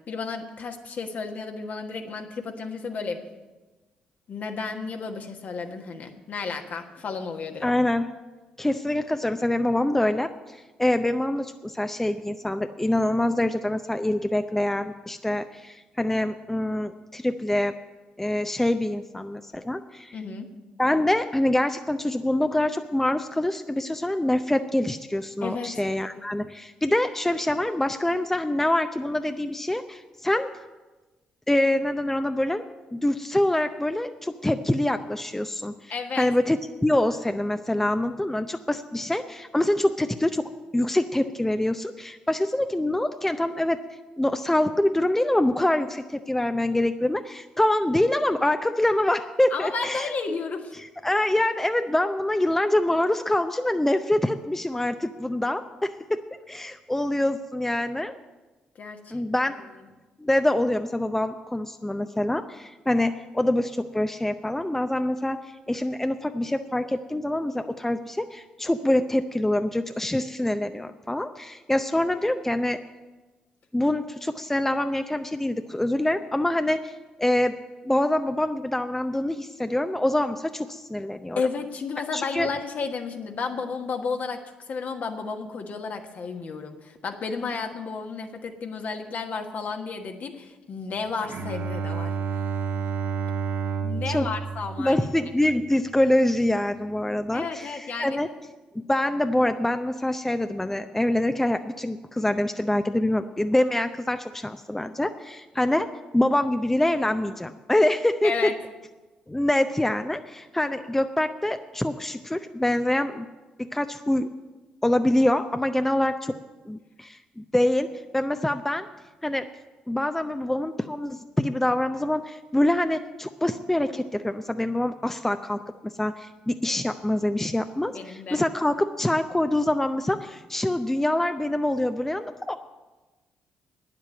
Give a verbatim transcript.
Biri bana ters bir şey söyledi ya da biri bana direktman trip atacağım bir şey söyledi, böyle neden, niye böyle bir şey söyledin, hani ne alaka falan oluyor direkt. Aynen. Kesinlikle katılıyorum. Mesela benim babam da öyle. Ee, benim babam da çok mesela şey bir insandır. İnanılmaz derecede mesela ilgi bekleyen, işte hani ım, tripli e, şey bir insan mesela. Hı hı. Ben de hani gerçekten çocukluğunda o kadar çok maruz kalıyorsun ki bir süre sonra nefret geliştiriyorsun evet. o şeye yani. yani. Bir de şöyle bir şey var. Başkaları mesela ne var ki bunda dediği bir şey. Sen e, neden ona böyle dürtüsel olarak böyle çok tepkili yaklaşıyorsun. Evet. Hani böyle tetikliyor o seni mesela, anladın mı? Çok basit bir şey ama seni çok tetikliyor, çok yüksek tepki veriyorsun. Başkası diyor ki ne oldu ki? Yani tam evet no, sağlıklı bir durum değil ama bu kadar yüksek tepki vermen gerekli mi? Tamam değil ama arka planı var. Ama ben de öyle diyorum. Yani evet, ben buna yıllarca maruz kalmışım ve nefret etmişim artık bundan. Oluyorsun yani. Gerçekten. Ben de de oluyor mesela babam konusunda mesela. Hani o da böyle çok böyle şey falan. Bazen mesela eşimde en ufak bir şey fark ettiğim zaman mesela o tarz bir şey çok böyle tepkili oluyorum. Çok aşırı sinirleniyorum falan. Ya sonra diyorum ki hani bu çok sinirlenmem gereken bir şey değildi. Özür dilerim ama hani e, bazen babam gibi davrandığını hissediyorum ve o zaman mesela çok sinirleniyorum. Evet, çünkü mesela çünkü... ben yıllarca şey demişimdir. Ben babamı baba olarak çok severim ama ben babamı koca olarak sevmiyorum. Bak benim hayatımda babamın nefret ettiğim özellikler var falan diye dediğim ne varsa evde de var. Ne çok varsa ama. Basit bir psikoloji yani bu arada. Evet evet yani. Hani... Ben de bu arada ben mesela şey dedim, hani evlenirken bütün kızlar demiştir belki de, bilmiyorum, demeyen kızlar çok şanslı bence. Hani babam gibi biriyle evlenmeyeceğim. Evet. Net yani. Hani Gökberk'te çok şükür benzeyen birkaç huy olabiliyor ama genel olarak çok değil. Ve mesela ben hani bazen benim babamın tam zıttı gibi davrandığı zaman böyle hani çok basit bir hareket yapıyorum. Mesela benim babam asla kalkıp mesela bir iş yapmaz, bir şey yapmaz. Mesela kalkıp çay koyduğu zaman mesela şu dünyalar benim oluyor böyle. Yani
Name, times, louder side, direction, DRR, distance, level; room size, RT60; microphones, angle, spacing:
voice 1, 0.1-3.2 4.3-7.7 20.1-20.5 25.4-25.8 35.9-36.3 49.5-50.8 58.8-59.2 81.4-92.1 93.8-95.1 97.3-98.2 108.2-108.5 127.9-128.4, left 4 dB, 50° left, 5 dB, 1.3 m, -32 dB
voice 2, 7.6-8.1 8.6-17.7 18.2-20.2 20.8-30.5 31.5-32.6 32.9-43.8 44.2-50.1 51.0-56.2 56.5-58.1 59.1-59.5 60.2-65.4 65.7-72.8 73.7-77.5 77.8-81.4 82.1-82.5 94.1-94.3 94.8-98.3 98.7-105.9 106.1-108.5 109.3-113.3 113.6-114.3 114.8-116.4 116.7-117.9 118.1-118.9 119.2-119.5 119.9-132.6, left 1 dB, 10° left, 8 dB, 0.6 m, -25 dB
Bowed string instrument, 91.2-95.7, right 5 dB, 55° right, 1.1 m, -30 dB
9.7 x 7.5 x 9.3 m, 1.2 s
hypercardioid pair, 45°, 3 cm